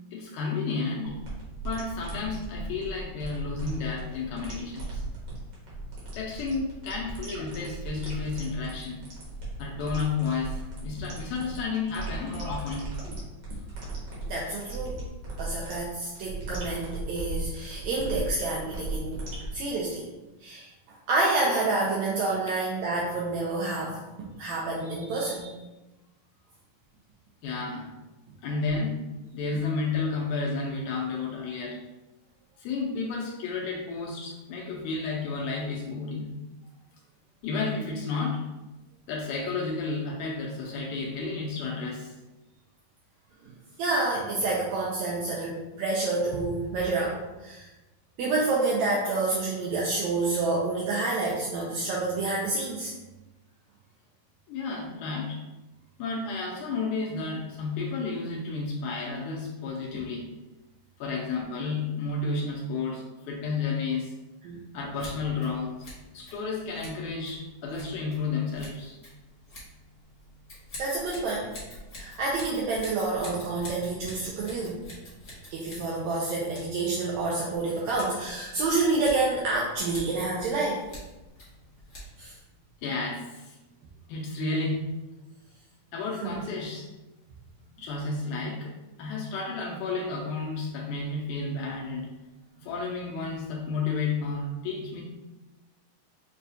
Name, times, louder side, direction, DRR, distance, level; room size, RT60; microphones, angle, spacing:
voice 1, 0.1-1.2 1.6-5.0 6.2-9.0 9.6-12.9 13.8-13.9 19.3-19.5 27.4-27.9 28.4-29.0 29.3-31.8 32.6-36.4 37.4-38.5 39.1-42.2 54.5-55.4 56.0-60.3 61.0-64.1 64.7-65.7 66.1-69.0 82.8-83.6 84.1-84.9 85.9-86.9 87.8-88.7 89.0-92.1 92.6-95.0, left 4 dB, 80° left, -2 dB, 2.0 m, -31 dB
sound 1, 1.0-19.5, right 1 dB, 55° right, 2.0 m, -37 dB
voice 2, 14.3-15.0 15.4-19.2 19.5-20.0 20.4-20.7 21.1-25.5 43.4-43.5 43.8-47.7 48.2-52.9 64.4-64.6 70.8-71.5 71.9-74.8 75.5-80.8 82.2-82.3 86.2-86.4, right 3 dB, 80° right, -4 dB, 1.7 m, -28 dB
Scissors, 64.9-82.4, left 1 dB, 45° left, 1.0 m, -47 dB
6.7 x 2.3 x 2.7 m, 1.1 s
omnidirectional pair, 3.6 m